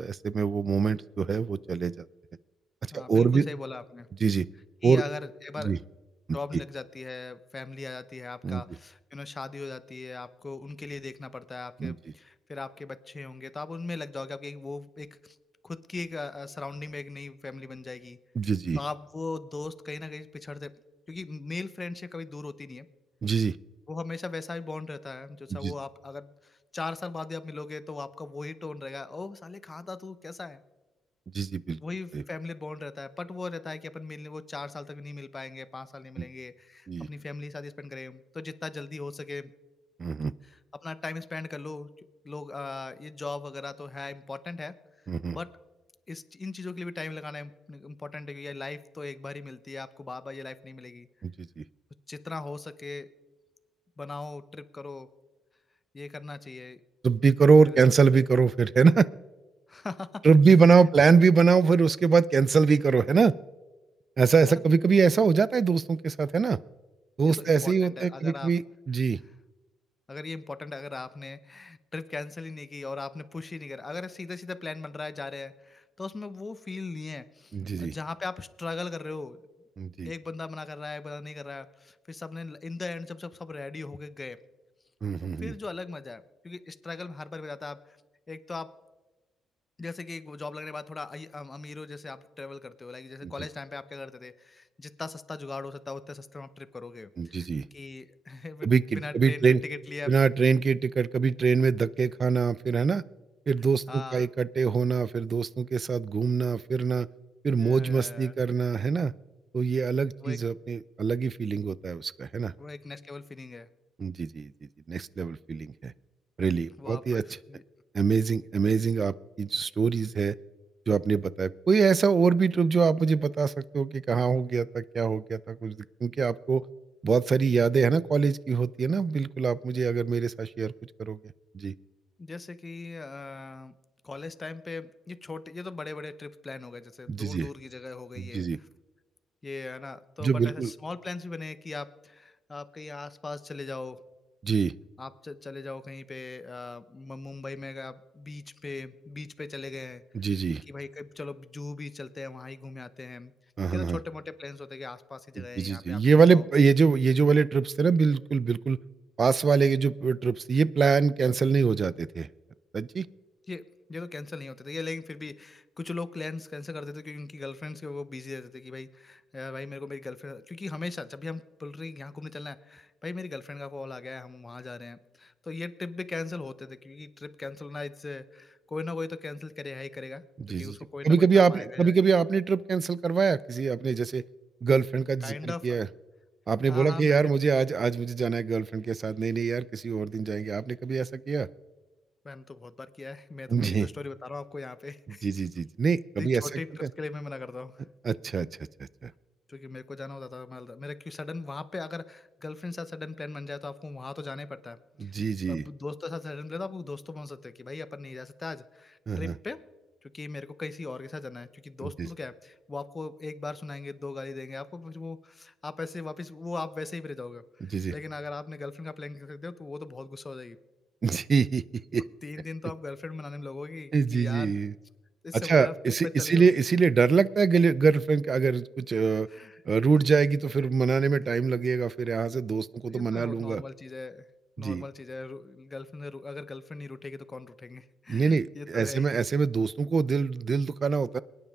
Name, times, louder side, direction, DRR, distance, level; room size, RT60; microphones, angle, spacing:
voice 1, 0.0-2.1 2.8-3.5 4.2-4.5 4.8-5.0 5.6-5.8 6.3-6.4 8.4-8.6 11.8-11.9 18.4-18.8 23.2-23.6 25.5-25.7 31.3-31.8 32.1-32.2 36.2-36.3 36.9-37.1 40.0-40.3 45.1-45.4 51.2-51.6 57.0-59.1 60.2-63.3 64.2-66.6 67.2-68.6 68.9-69.2 77.5-77.9 79.8-80.1 85.0-85.5 93.2-93.3 97.2-97.7 98.6-99.6 100.1-103.0 103.5-107.1 107.4-109.1 109.5-112.5 114.0-114.5 114.9-115.9 116.4-117.2 117.9-120.3 120.9-126.6 127.0-130.7 131.0-131.2 131.5-131.7 137.1-137.5 138.2-138.6 140.2-140.7 144.4-144.7 150.1-150.6 153.6-154.0 155.4-158.8 159.2-162.3 162.7-163.1 180.5-180.7 181.0-184.2 184.6-185.9 186.5-191.5 193.5-193.9 195.2-196.9 198.0-198.5 199.0-199.1 205.0-205.6 209.1-209.3 211.8-212.1 217.7-217.9 221.0-221.6 221.9-222.0 223.9-224.7 225.3-229.3 229.7-233.6 234.6-234.8 238.1-241.2, right 5 dB, 40° right, 20 dB, 0.4 m, -24 dB
voice 2, 2.9-4.1 4.8-5.7 6.3-15.4 15.6-18.2 18.8-20.7 21.1-22.9 23.9-30.6 31.8-39.5 40.4-41.9 42.2-44.7 45.3-45.5 46.1-51.1 52.1-53.1 54.0-55.1 55.9-56.8 57.6-57.9 59.7-60.2 60.8-60.9 64.4-64.6 67.2-68.5 70.1-79.4 80.0-84.4 85.2-88.0 88.3-88.7 89.8-100.2 103.9-104.3 107.6-108.4 110.2-110.4 112.6-113.7 116.8-117.6 132.2-133.7 134.0-138.7 139.4-144.0 145.0-150.4 150.7-153.3 153.7-156.4 163.5-163.6 163.9-180.2 180.5-182.0 185.2-185.8 186.7-187.3 192.2-195.5 196.2-197.8 199.5-205.1 205.5-209.6 210.0-220.6 222.2-224.5 225.2-226.5 229.3-229.6 232.9-234.3 234.6-239.1, left 3 dB, 25° left, 13 dB, 0.8 m, -39 dB
22.5 x 9.5 x 3.6 m, 1.2 s
cardioid pair, 90°, 0 cm